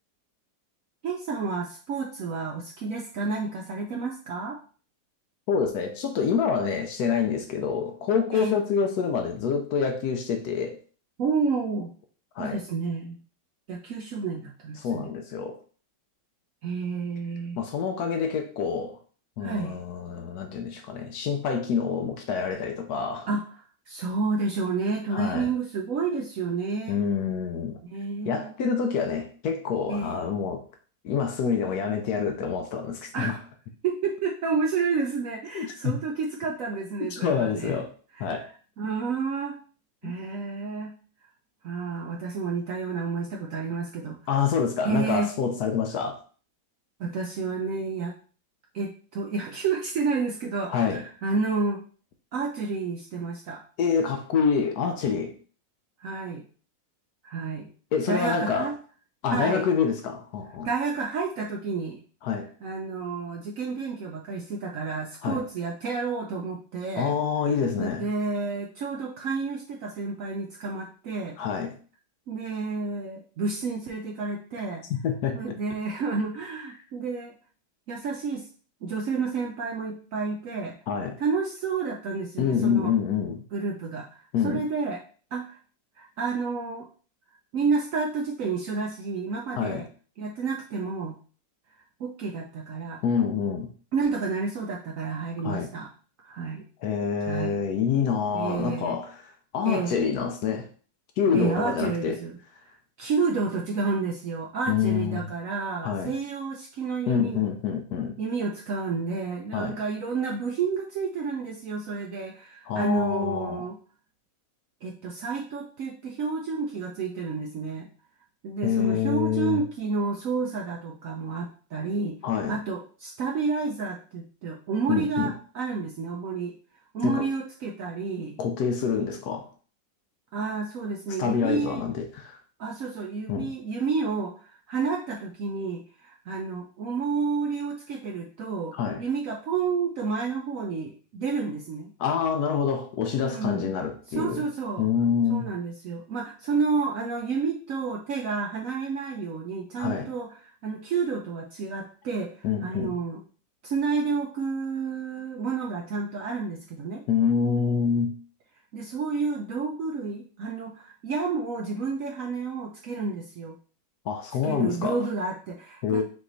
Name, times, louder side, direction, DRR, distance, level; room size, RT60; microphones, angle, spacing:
voice 1, 1.0-4.6 8.3-8.6 11.2-11.9 12.4-13.2 13.7-15.1 16.6-17.6 19.4-19.7 23.3-23.4 23.9-27.0 27.8-28.5 29.9-30.3 33.1-33.4 33.8-37.8 38.2-38.4 38.8-39.6 40.0-40.9 41.6-44.2 44.8-45.3 47.0-48.2 48.7-51.8 52.3-53.6 56.0-56.4 57.2-57.7 58.1-58.8 59.3-59.6 60.6-62.0 62.6-67.2 67.8-71.4 72.3-74.9 75.3-77.4 77.9-78.5 78.8-80.8 81.2-82.9 83.5-84.1 84.4-85.0 85.3-85.6 86.0-86.9 87.5-89.9 90.2-91.1 92.0-93.0 93.9-95.9 96.2-96.6 97.2-97.6 98.3-99.0 99.6-100.0 101.3-102.4 102.6-102.7 103.0-107.4 108.2-113.8 114.8-117.9 118.4-122.2 122.5-126.5 126.9-128.4 130.3-131.9 132.6-138.7 139.0-141.9 143.2-143.7 144.1-144.9 145.3-150.3 150.6-153.2 153.6-157.0 158.7-163.6 164.4-166.0, right 4 dB, 70° right, 0 dB, 0.8 m, -30 dB
voice 2, 5.5-10.8 12.4-12.6 14.8-15.6 17.6-19.0 19.4-23.3 25.1-25.5 26.9-27.8 28.3-30.6 31.0-33.4 35.5-36.0 37.0-37.9 38.2-38.5 40.0-40.1 44.3-46.2 50.7-51.0 53.8-55.3 57.9-58.7 59.2-60.7 62.2-62.5 65.2-65.4 67.0-68.1 71.4-71.8 75.0-75.4 80.9-81.2 82.4-83.4 84.3-84.6 89.6-89.8 93.0-93.7 95.4-95.7 96.8-100.7 101.2-102.2 104.7-105.3 105.8-106.1 107.1-108.1 109.5-109.8 112.7-113.7 118.6-119.6 122.2-122.6 124.9-125.3 127.0-127.3 128.4-129.5 131.2-132.4 133.3-133.5 138.7-139.0 142.0-144.4 144.8-145.5 149.8-150.1 152.4-153.0 157.1-158.1 164.1-165.0 165.8-166.0, left 6 dB, 70° left, 6 dB, 1.0 m, -27 dB
5.8 x 3.1 x 2.6 m, 0.40 s
omnidirectional pair, 1.9 m